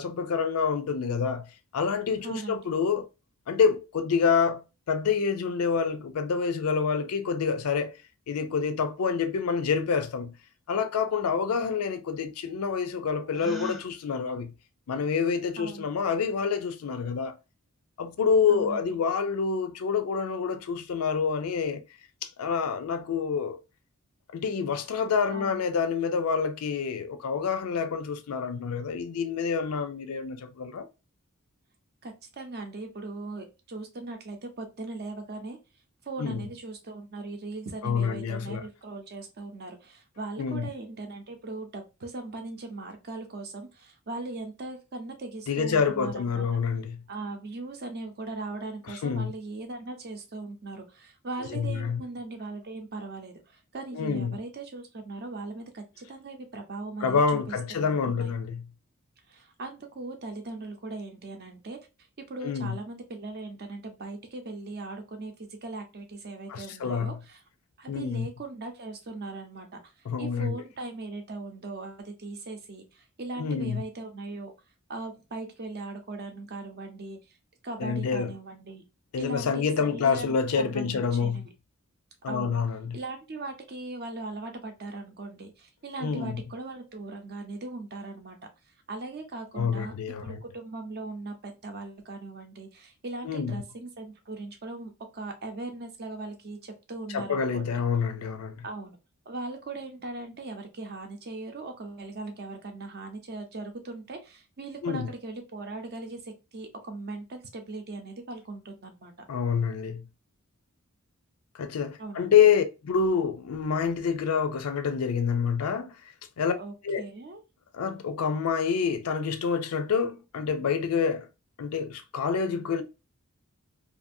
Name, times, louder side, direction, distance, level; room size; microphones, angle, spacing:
voice 1, 0.0-1.5 1.7-3.1 3.5-8.0 8.3-10.3 10.7-14.5 14.9-17.4 18.0-21.8 22.2-23.6 24.3-30.9 36.2-36.4 37.8-38.6 40.4-40.7 45.5-47.0 49.0-49.3 51.5-52.0 53.9-54.4 57.0-58.6 62.4-62.8 66.5-67.1 67.9-68.3 70.1-70.6 73.4-73.8 77.8-78.3 79.1-81.5 82.2-83.0 86.0-86.4 89.5-90.4 93.2-93.6 97.1-98.6 104.8-105.1 109.3-110.0 111.5-115.9 116.4-116.5 116.8-117.0 117.7-121.3 121.6-122.8, left 6 dB, 80° left, 0.4 m, -27 dB
voice 2, 2.2-2.6 15.6-15.9 18.5-18.8 25.3-25.6 32.0-35.6 36.0-46.4 47.1-58.3 59.3-61.8 62.3-67.4 67.8-69.8 70.2-74.5 74.9-77.4 77.6-78.8 79.2-81.5 82.3-82.6 82.9-88.4 88.9-89.9 90.2-97.8 98.6-99.0 99.3-109.1 112.0-112.4 116.6-117.4, right 3 dB, 45° right, 0.7 m, -39 dB
Gasp, 13.3-13.9, right 1 dB, ahead, 0.4 m, -38 dB
2.6 x 2.6 x 2.6 m
head